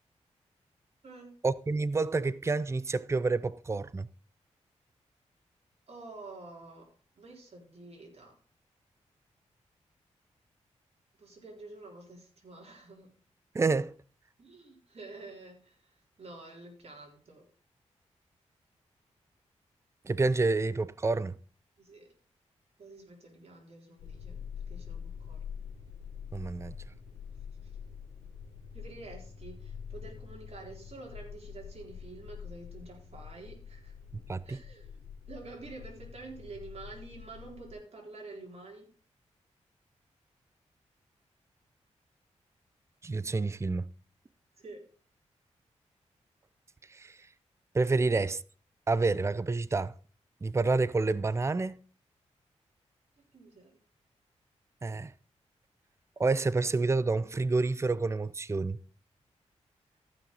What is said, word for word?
Mm. O che ogni volta che piangi inizia a piovere popcorn. Oh, ma io sto a dieta. Posso piangere una volta a settimana. Eh, no, è il pianto. Che piange i popcorn? Sì. Quasi smetto di piangere, sono felice, perché ci sono popcorn. Oh, mannaggia. Preferiresti poter comunicare solo tramite citazioni di film, cosa che tu già fai, Infatti. o capire perfettamente gli animali, ma non poter parlare agli umani? Citazioni di film. Sì. Preferiresti avere la capacità di parlare con le banane, E che mi serve? eh, o essere perseguitato da un frigorifero con emozioni?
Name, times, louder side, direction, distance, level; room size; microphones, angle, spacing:
voice 1, 1.4-4.1 13.5-13.9 20.1-21.3 26.3-26.7 34.3-34.6 43.0-43.9 46.9-47.1 47.7-48.4 48.9-49.9 50.4-51.8 54.8-55.1 56.2-58.8, right 3 dB, 25° right, 0.5 m, -28 dB
voice 2, 5.9-6.9 7.2-8.3 11.2-13.1 14.4-17.4 21.8-22.1 22.8-25.4 28.7-33.9 34.4-38.9 44.6-44.8 53.3-53.8, right 3 dB, 55° right, 4.0 m, -48 dB
sound 1, 24.0-37.7, left 7 dB, 85° left, 2.3 m, -45 dB
14.5 x 6.1 x 4.0 m
cardioid pair, 55°, 12 cm